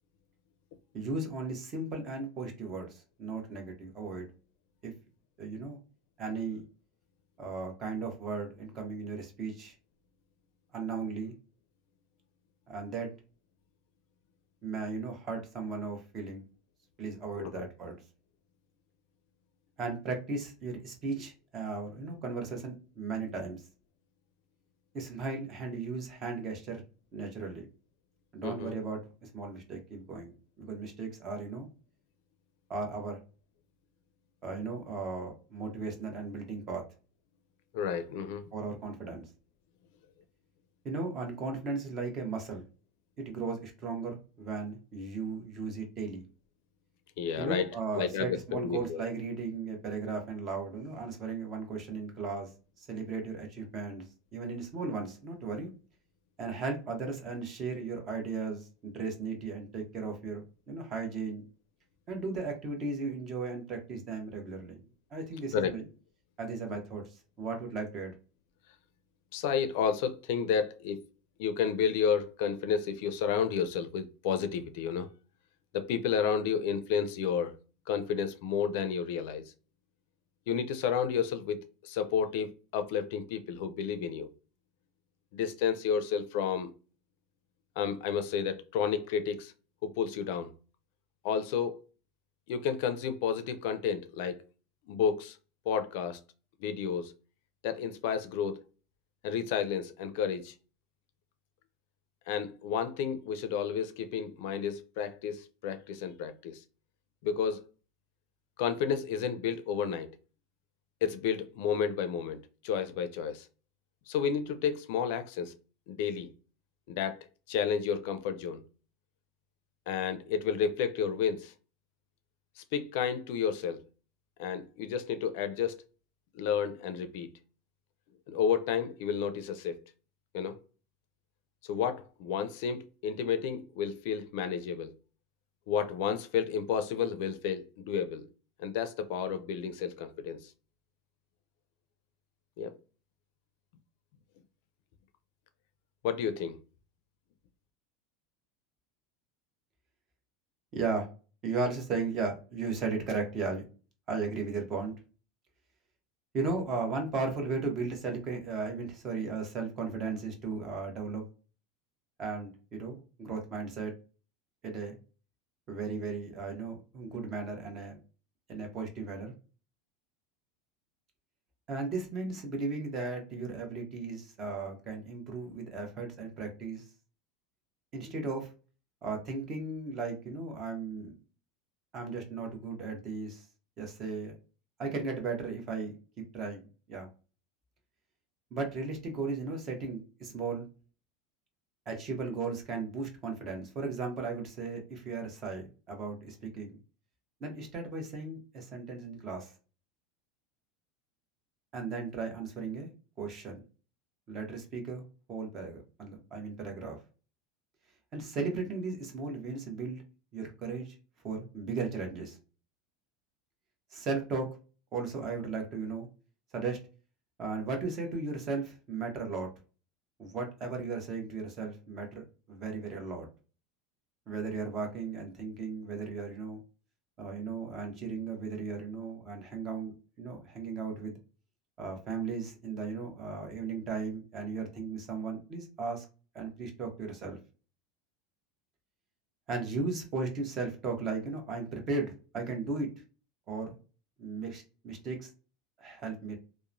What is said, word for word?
Use only simple and positive words, not negative. Avoid if uh, you know any uh, kind of word incoming in your speech unknowingly, and that may you know hurt someone of feeling. Please avoid that words and practice your speech, uh, you know, conversation many times. Smile and use hand gesture naturally. Don't worry Mm-hmm. about small mistake. Keep going because mistakes are you know are our uh, you know uh, motivational and building path Right. Mm-hmm. for our confidence. You know, and confidence is like a muscle. It grows stronger when you use it daily. You Yeah. know, Right. uh, Like Set August small goals like reading a paragraph and loud, you know, answering one question in class, celebrate your achievements, even in small ones, not worry, and help others and share your ideas, dress neatly and take care of your, you know, hygiene, and do the activities you enjoy and practice them regularly. I think this is Correct. my, uh, these are my thoughts. What would like to add? So I also think that if you can build your confidence if you surround yourself with positivity, you know, the people around you influence your confidence more than you realize. You need to surround yourself with supportive, uplifting people who believe in you. Distance yourself from, um, I must say, that chronic critics who pulls you down. Also, you can consume positive content like books, podcasts, videos that inspires growth, resilience, and courage. And one thing we should always keep in mind is practice, practice, and practice. Because confidence isn't built overnight, it's built moment by moment, choice by choice. So we need to take small actions daily that challenge your comfort zone and it will reflect your wins. Speak kind to yourself and you just need to adjust, learn, and repeat. And over time, you will notice a shift, you know. So, what once seemed intimidating will feel manageable. What once felt impossible will feel doable. And that's the power of building self confidence. Yeah. What do you think? Yeah, you are also saying, yeah, you said it correct. Yeah, I agree with your point. You know, uh, one powerful way to build self, uh, I mean, sorry, uh, self confidence is to uh, develop and you know growth mindset in a very very uh, you know good manner and a in a positive manner. And this means believing that your abilities uh, can improve with efforts and practice instead of uh, thinking like you know I'm I'm just not good at this. Just say I can get better if I keep trying. Yeah, but realistic goal is you know setting small achievable goals can boost confidence. For example, I would say if you are shy about speaking, then start by saying a sentence in class and then try answering a question. Later speak a whole paragraph. I mean paragraph. And celebrating these small wins build your courage for bigger challenges. Self-talk also I would like to you know suggest and what you say to yourself matter a lot. Whatever you are saying to yourself matter very very a lot, whether you are walking and thinking, whether you are you know uh, you know and cheering up, whether you are you know and hang out you know hanging out with uh, families in the you know uh, evening time and you are thinking someone, please ask and please talk to yourself and use positive self talk like you know I'm prepared, I can do it, or mis- mistakes help me,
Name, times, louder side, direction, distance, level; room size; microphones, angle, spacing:
voice 1, 0.9-4.3 4.8-4.9 5.4-5.8 6.2-6.6 7.4-9.7 10.7-11.3 12.7-13.1 14.6-16.4 17.0-18.0 19.8-23.6 24.9-26.8 27.1-27.7 28.3-30.3 30.6-31.7 32.7-33.2 34.4-36.8 38.5-39.2 40.8-42.7 43.2-46.2 47.4-52.5 52.8-54.0 54.3-55.7 56.4-61.4 62.1-64.8 65.1-65.8 66.4-67.0 67.4-68.1 150.7-151.1 151.4-153.6 154.1-154.9 156.3-161.2 162.2-163.9 164.6-165.0 165.7-168.0 168.5-169.3 171.7-176.8 177.9-178.5 179.0-181.1 181.9-183.5 183.8-184.3 184.8-186.6 186.9-187.1 188.5-190.6 191.9-196.7 197.4-199.5 201.7-202.9 203.2-203.6 204.3-205.0 205.3-207.0 208.1-210.0 210.3-211.0 211.2-212.4 213.9-214.5 214.9-216.1 216.5-216.8 217.4-219.5 220.2-223.3 224.3-226.6 227.2-231.1 231.8-236.1 236.3-237.4 239.5-242.9 243.5-243.7 244.2-245.3 245.8-246.4, right 4 dB, 35° right, 0.9 m, -36 dB
voice 2, 17.4-17.7 28.4-28.7 37.7-38.4 47.2-47.7 47.9-49.0 65.5-65.7 66.7-66.8 69.3-71.0 71.4-75.1 75.7-77.5 77.9-79.4 80.5-84.3 85.3-86.7 87.8-89.5 89.8-90.5 91.2-91.8 92.5-94.4 94.9-95.4 95.7-96.2 96.6-97.1 97.6-98.6 99.2-100.5 102.3-106.6 107.2-107.6 108.6-110.1 111.0-113.5 114.1-115.6 115.9-116.3 116.9-117.2 117.5-118.6 119.9-121.5 122.6-123.8 124.4-125.8 126.3-127.3 128.3-129.8 130.3-130.6 131.6-134.9 135.7-138.3 138.6-140.5 142.6-142.8 146.0-146.6, left 7 dB, 70° left, 0.4 m, -31 dB
2.9 x 2.0 x 2.5 m
supercardioid pair, 130°, 0 cm